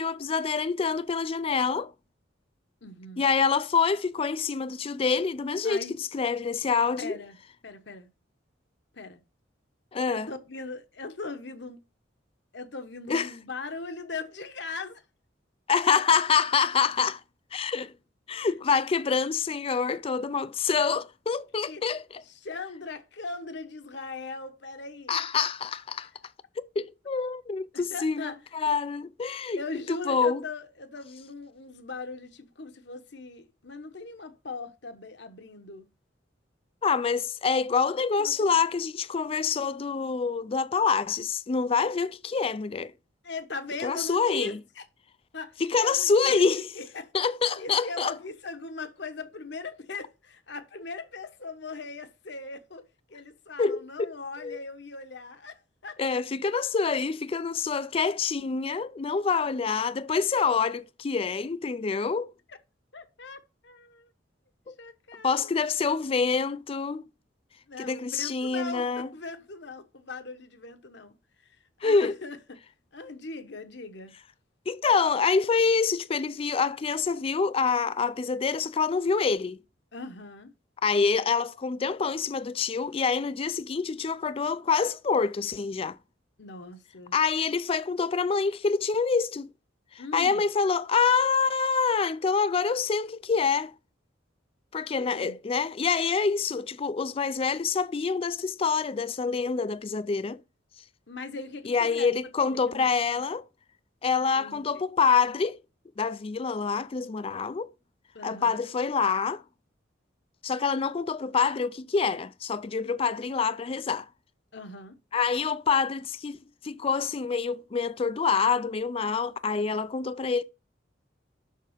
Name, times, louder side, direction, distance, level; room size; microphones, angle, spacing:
voice 1, 0.0-1.9 3.2-7.2 9.9-10.3 13.1-13.3 15.7-17.2 17.5-17.9 18.3-22.2 25.1-26.1 26.8-29.6 29.9-30.4 36.8-42.9 43.8-44.6 45.6-46.7 47.1-48.1 53.6-54.1 54.4-54.6 56.0-62.3 64.7-64.8 65.2-67.1 67.8-69.1 71.8-72.1 74.7-79.6 80.8-86.0 87.1-89.5 89.9-93.7 94.7-100.4 101.6-103.4 104.0-105.6 106.0-107.7 108.2-109.4 110.4-114.1 115.1-116.4 116.6-120.4, left 5 dB, 30° left, 0.3 m, -26 dB
voice 2, 2.8-3.3 5.6-5.9 7.0-7.4 7.6-8.1 9.0-9.2 10.1-11.8 12.5-15.0 18.4-18.5 21.7-21.8 22.3-25.2 27.7-28.4 29.6-35.9 37.9-38.5 43.2-44.8 45.3-47.1 47.6-52.8 53.1-56.2 62.9-64.1 64.8-65.4 67.7-71.1 71.4-71.5 71.8-72.6 72.9-74.2 79.9-80.5 86.4-87.1 90.0-90.4 94.9-95.4 101.1-102.1 102.5-103.2 104.3-104.8 108.1-108.6 114.5-115.0, left 3 dB, 60° left, 1.1 m, -40 dB
6.6 x 6.2 x 5.0 m
head